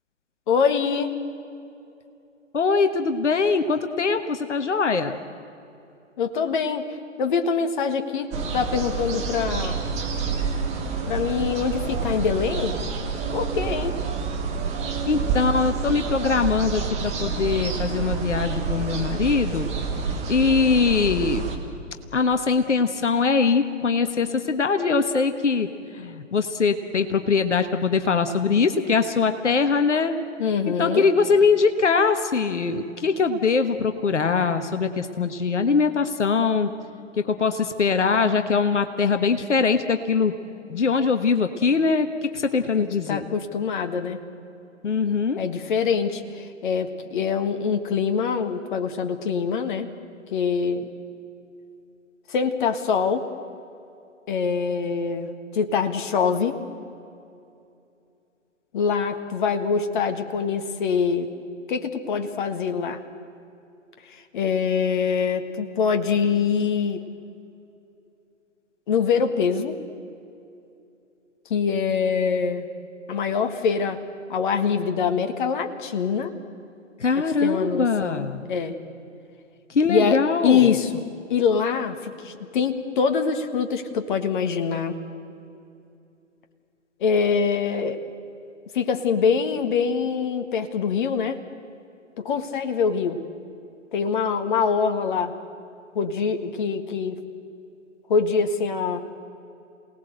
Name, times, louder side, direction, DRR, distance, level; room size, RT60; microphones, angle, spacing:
voice 1, 0.5-1.1 6.2-6.9 7.2-8.3 8.5-9.8 11.1-12.7 13.3-13.9 30.4-31.2 42.8-44.2 45.4-49.9 50.3-50.9 52.3-53.2 54.3-56.6 58.7-61.3 61.7-63.0 64.1-67.0 68.9-69.8 71.5-72.7 73.1-74.0 74.3-76.3 77.4-78.8 79.9-81.0 81.3-85.0 87.0-88.0 88.7-91.4 92.2-93.2 93.9-95.3 95.9-97.2 98.1-99.0, left 6 dB, 40° left, 7 dB, 1.6 m, -24 dB
voice 2, 2.5-5.2 15.0-21.4 22.1-30.1 30.6-36.7 37.2-40.3 40.7-43.3 44.8-45.4 77.0-78.4 79.7-80.7, left 5 dB, 65° left, 8 dB, 1.5 m, -22 dB
Campo pajaros sur de Chile, 8.3-21.6, right 5 dB, 15° right, 2.1 m, -28 dB
28.0 x 18.5 x 8.0 m, 2.7 s
figure-of-eight pair, 125°, 38 cm